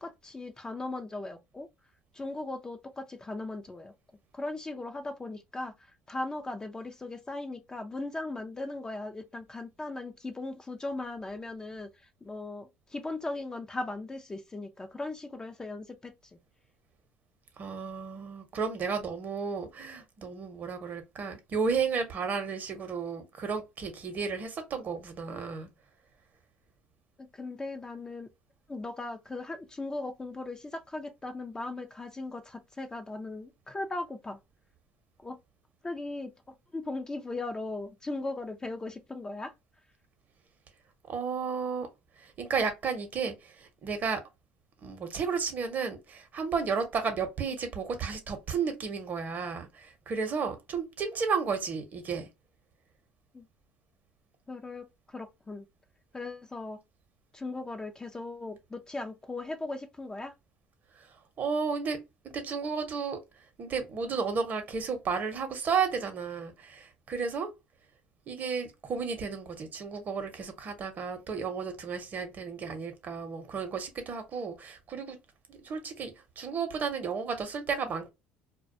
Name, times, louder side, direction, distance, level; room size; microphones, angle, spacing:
voice 1, 0.0-1.7 2.1-3.9 4.3-5.7 6.1-11.9 12.2-16.1 27.2-28.3 28.7-34.4 35.2-35.4 35.8-39.5 53.3-53.5 54.5-55.7 56.1-56.8 57.3-60.3, left 2 dB, 20° left, 0.4 m, -38 dB
voice 2, 17.6-25.7 41.1-41.9 42.2-44.2 44.8-52.3 61.0-61.1 61.4-62.0 62.3-63.2 63.6-67.5 68.3-75.2 75.5-78.1, right 5 dB, 45° right, 0.8 m, -33 dB
2.3 x 2.1 x 2.6 m
supercardioid pair, 85°, 4 cm